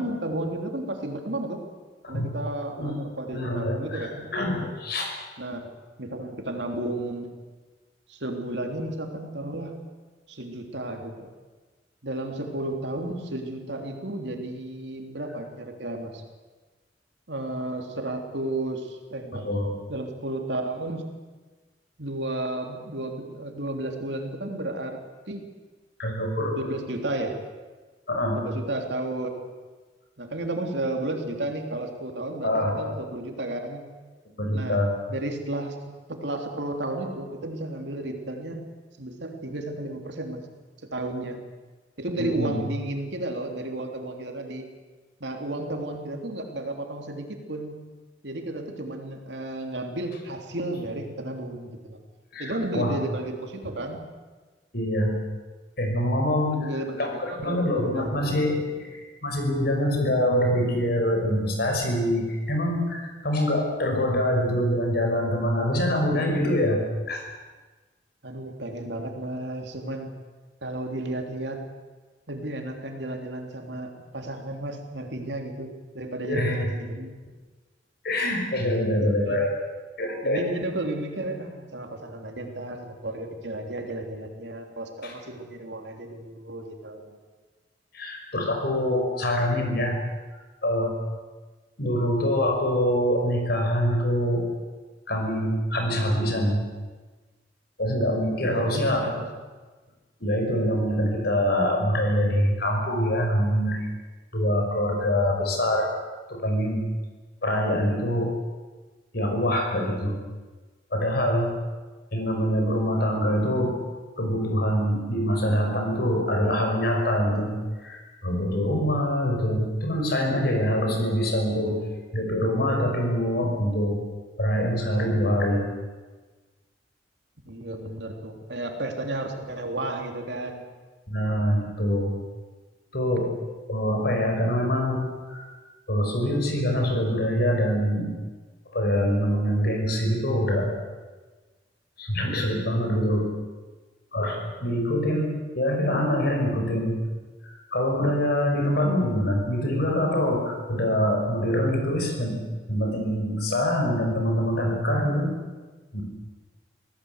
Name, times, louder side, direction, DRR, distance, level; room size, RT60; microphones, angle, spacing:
voice 1, 0.0-1.6 2.1-4.3 5.4-5.7 6.0-7.3 8.1-9.7 10.3-11.3 12.0-16.2 17.3-19.4 19.9-21.0 22.0-25.0 25.3-25.5 26.5-27.4 28.3-29.4 30.2-33.8 34.5-34.8 35.1-35.8 36.1-38.6 39.0-40.4 40.9-41.4 42.0-44.6 45.2-47.8 48.2-52.0 52.4-54.0 56.5-58.1 68.2-70.1 70.6-71.6 72.3-77.1 79.0-79.4 80.2-87.2 98.4-99.3 127.4-130.6, right 1 dB, 70° right, 3 dB, 3.3 m, -33 dB
voice 2, 3.3-5.1 19.3-19.7 26.0-26.6 28.1-28.4 32.4-32.7 34.4-34.9 42.2-42.6 52.3-53.0 54.7-55.1 55.8-56.6 57.0-67.2 76.2-76.5 78.0-79.5 80.0-80.5 85.0-85.1 87.9-90.0 90.6-90.9 91.8-94.4 95.1-96.6 97.8-99.0 100.2-103.9 104.3-105.9 106.3-106.8 107.4-108.3 109.1-110.1 110.9-111.5 112.1-113.8 114.2-117.5 117.8-121.8 122.1-123.9 124.4-125.6 131.1-132.1 132.9-133.3 133.7-135.0 135.3-135.5 135.9-138.1 138.7-140.7 142.0-143.3 144.1-147.0 147.4-152.4 152.7-155.3 155.9-156.0, equal, 60° left, 2 dB, 5.8 m, -24 dB
25.0 x 17.5 x 8.2 m, 1.3 s
head